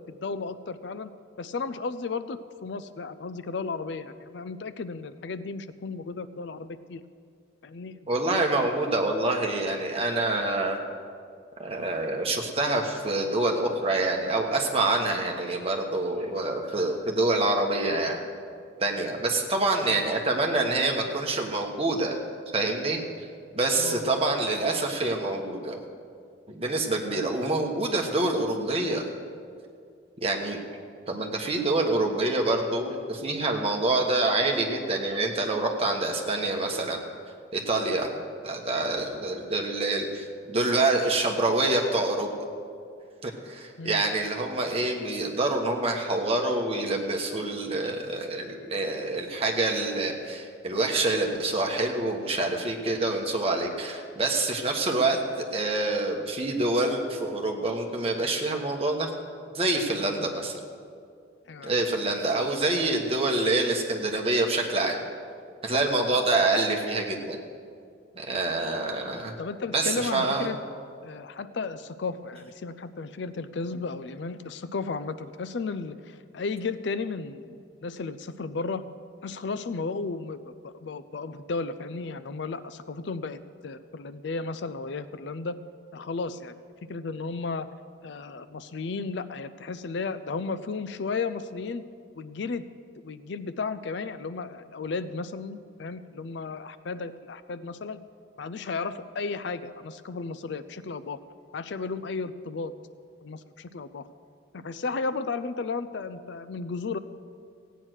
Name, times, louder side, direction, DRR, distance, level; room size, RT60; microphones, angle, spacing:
voice 1, 0.1-1.1 1.4-7.0 7.6-8.0 8.3-8.4 19.9-20.1 23.8-24.1 27.1-27.3 36.7-36.8 43.8-44.0 59.9-60.5 61.5-61.7 69.4-70.6 71.0-78.8 79.2-85.6 85.9-86.5 86.9-87.7 88.0-91.8 92.1-92.6 93.0-98.0 98.4-101.2 101.5-102.7 103.2-104.1 104.5-107.0, left 4 dB, 60° left, 12 dB, 0.5 m, -34 dB
voice 2, 8.1-10.8 11.6-18.2 18.8-22.2 22.5-23.0 23.5-25.8 26.5-29.0 30.2-30.6 31.1-37.0 37.5-38.1 38.4-42.4 43.2-55.2 55.5-59.1 59.5-60.5 61.6-65.0 65.6-67.4 68.1-69.3 69.7-70.5, right 2 dB, 30° right, 2 dB, 1.3 m, -26 dB
16.0 x 9.2 x 6.3 m, 2.3 s
head